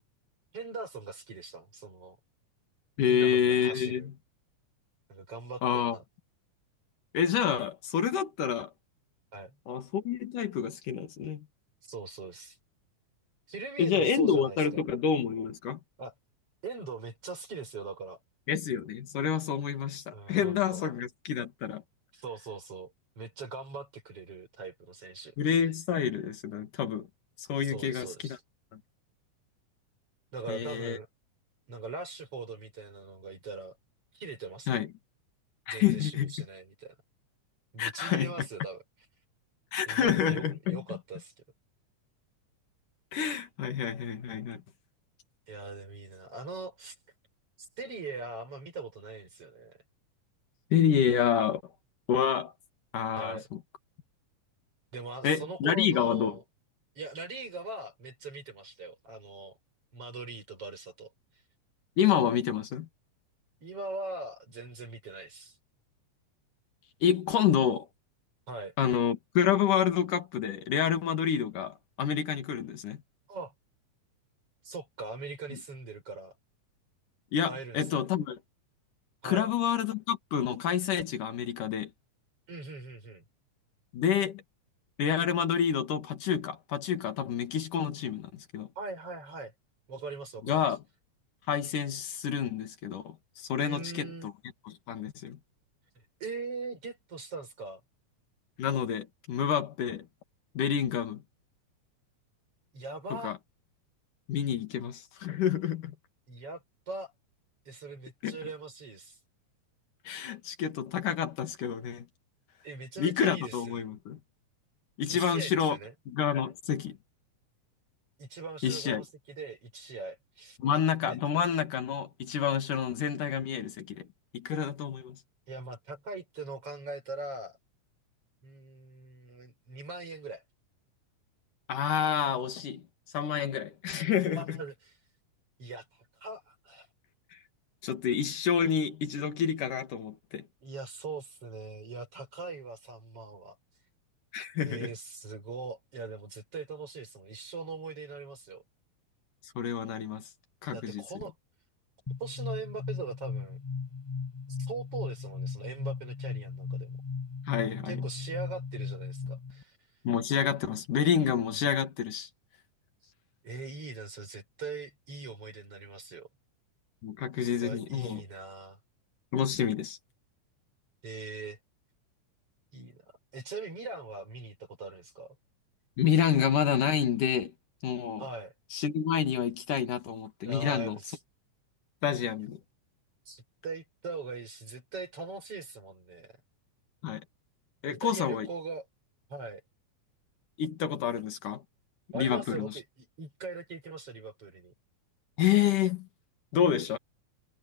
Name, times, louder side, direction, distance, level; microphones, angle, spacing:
voice 1, 0.5-2.2 3.0-4.1 5.1-6.0 9.3-9.6 11.9-12.6 13.5-14.8 16.0-16.1 16.6-18.2 20.1-20.8 22.1-25.3 27.7-28.4 30.3-31.1 31.7-33.8 34.1-34.8 35.7-36.9 37.7-38.8 39.9-41.3 45.5-47.0 47.6-49.8 53.1-53.5 54.9-56.4 57.0-59.6 59.9-61.1 63.6-65.6 68.5-68.7 73.3-73.5 74.6-76.3 77.5-78.1 79.2-79.5 82.5-83.2 88.8-89.5 89.9-90.7 93.6-94.3 96.2-97.8 102.7-103.4 106.3-107.1 107.7-109.2 112.6-113.8 115.1-115.9 118.2-120.6 121.0-121.2 125.5-127.6 128.4-130.4 134.3-134.9 135.6-135.8 136.2-136.9 140.6-143.6 144.6-148.6 150.7-151.3 152.2-153.6 154.5-156.9 157.9-159.8 163.4-166.3 167.6-168.8 171.0-171.6 172.7-173.0 173.3-175.4 178.2-178.5 180.5-181.2 183.3-186.4 188.0-188.9 189.3-189.6 192.1-194.7, right 3 dB, 45° right, 7.4 m, -41 dB
voice 2, 3.0-4.1 5.6-6.0 7.1-8.7 9.7-11.5 13.8-15.8 18.5-21.8 25.4-27.1 27.4-28.4 28.7-28.8 30.5-31.0 34.7-34.9 35.7-36.5 37.8-38.5 39.7-40.8 43.1-44.6 50.7-51.6 52.1-52.5 52.9-53.6 55.2-56.4 62.0-62.9 67.0-67.9 68.8-73.0 77.3-78.4 79.2-81.9 83.9-84.4 85.0-88.7 90.4-90.8 91.5-94.3 94.7-95.4 98.6-100.1 100.6-101.2 103.1-103.4 104.3-106.0 108.2-108.4 110.1-112.1 113.0-114.2 115.0-115.8 116.1-117.0 118.6-119.0 120.6-124.1 124.3-125.2 131.7-132.9 133.1-134.6 137.8-140.4 144.3-144.9 149.6-150.2 150.6-151.0 157.5-158.0 160.1-162.3 167.0-168.2 169.3-170.0 176.0-177.5 177.8-178.2 178.7-181.0 182.0-182.6 187.0-187.2 187.8-188.5 190.6-191.6 192.1-192.7 195.4-196.1 196.5-197.0, left 8 dB, 85° left, 3.7 m, -28 dB
sound 1, 152.1-159.6, left 5 dB, 20° left, 0.7 m, -37 dB
omnidirectional pair, 3.6 m